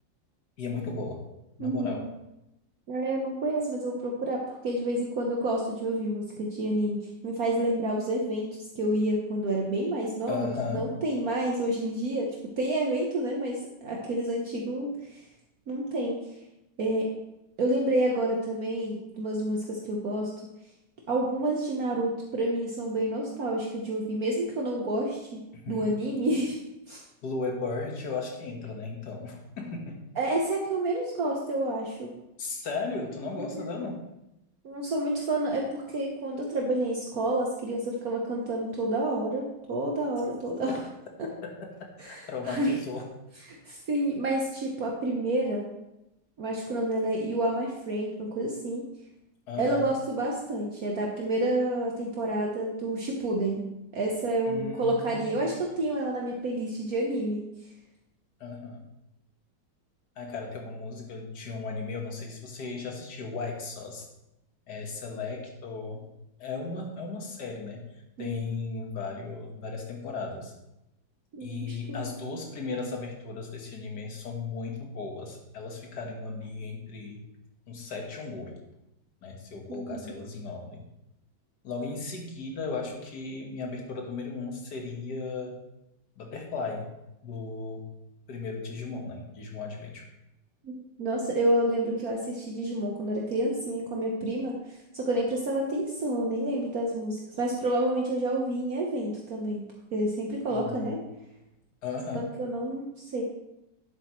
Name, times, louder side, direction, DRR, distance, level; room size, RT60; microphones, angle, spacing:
voice 1, 0.6-1.2 1.6-2.0 10.3-10.9 25.5-25.8 27.2-30.0 32.4-34.0 40.7-40.8 41.4-43.1 49.5-49.9 54.5-55.5 58.4-58.8 60.2-64.1 64.7-66.1 66.4-70.5 71.4-77.2 77.7-78.6 79.2-80.9 81.6-85.6 86.2-87.0 87.2-87.9 88.3-90.1 100.5-100.9 101.8-102.3, left 4 dB, 65° left, 1 dB, 2.0 m, -36 dB
voice 2, 1.6-2.1 2.9-8.5 8.8-12.3 12.6-15.2 15.7-16.2 16.8-17.1 17.6-20.3 21.1-25.4 25.7-26.6 26.9-27.0 30.2-32.1 34.6-40.8 42.0-42.7 43.5-45.7 46.4-48.8 49.6-53.7 53.9-57.5 68.2-68.3 71.3-72.1 79.7-80.0 90.6-94.6 94.9-101.0 102.4-103.2, right 1 dB, 60° right, -1 dB, 1.4 m, -29 dB
10.0 x 8.1 x 3.1 m, 0.89 s
omnidirectional pair, 1.9 m